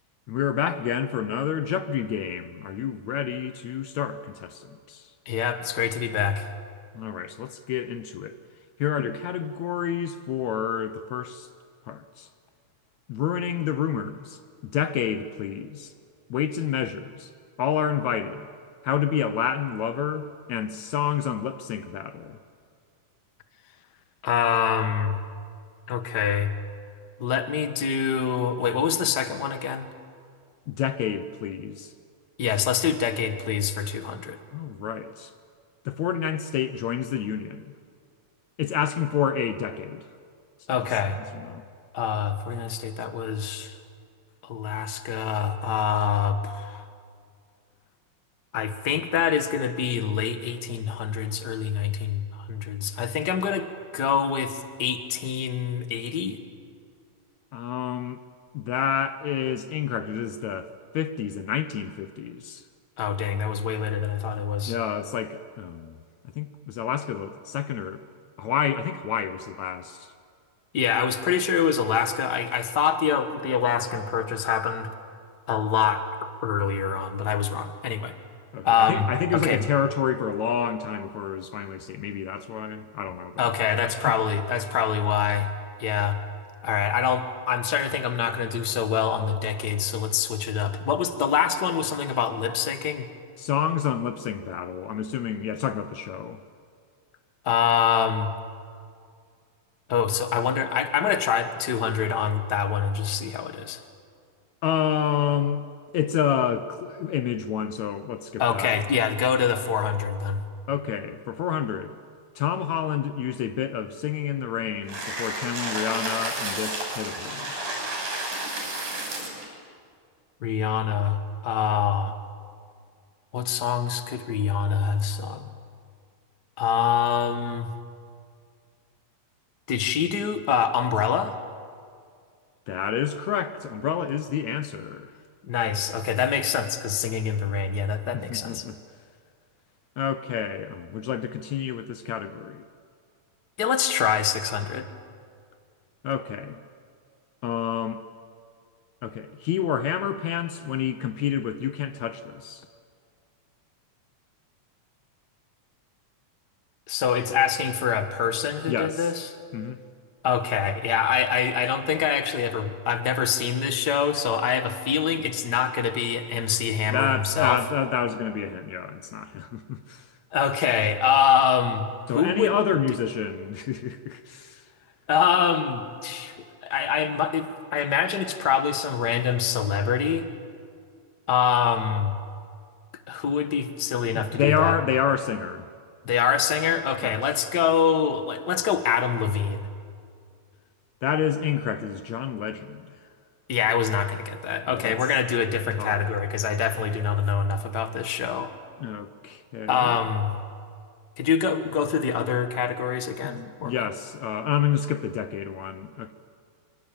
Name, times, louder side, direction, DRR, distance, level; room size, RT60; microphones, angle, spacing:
voice 1, 0.3-5.1 6.9-8.3 8.8-11.5 11.9-12.3 13.1-15.9 16.3-17.3 17.6-18.5 18.8-22.4 30.7-31.9 34.5-35.3 35.9-37.7 38.6-40.0 41.3-41.6 57.5-58.2 58.5-62.6 64.7-66.0 66.3-68.0 68.4-70.1 78.5-83.5 83.8-84.1 93.4-96.4 104.6-105.6 105.9-108.8 110.7-111.9 112.4-117.6 132.7-135.1 138.1-138.8 140.0-142.6 146.0-146.6 147.4-148.0 149.0-152.6 158.7-159.1 159.5-159.8 166.9-170.1 172.1-174.7 184.1-185.7 187.0-187.2 191.0-192.9 194.7-195.0 195.8-196.0 198.8-200.0 203.2-206.1, left 9 dB, 70° left, 11 dB, 2.0 m, -28 dB
voice 2, 5.3-6.5 24.2-25.2 25.9-26.5 27.2-29.9 32.4-34.4 40.7-41.2 41.9-43.8 44.4-46.8 48.5-53.7 53.9-56.4 63.0-64.7 70.7-74.9 75.5-78.1 78.6-79.7 83.4-85.5 85.8-86.2 86.6-93.0 97.4-98.3 99.9-103.8 108.4-110.4 120.4-122.1 123.3-125.5 126.6-127.7 129.7-131.4 135.5-138.6 143.6-144.9 156.9-159.3 160.2-167.6 170.3-172.6 175.1-176.4 176.6-180.2 181.3-182.1 183.1-184.8 186.0-189.7 193.5-198.5 199.7-200.3 201.2-203.8, left 8 dB, 45° left, 9 dB, 1.5 m, -25 dB
sound 1, 114.9-119.5, right 1 dB, 80° right, 8.4 m, -31 dB
25.5 x 24.5 x 8.8 m, 2.2 s
omnidirectional pair, 3.6 m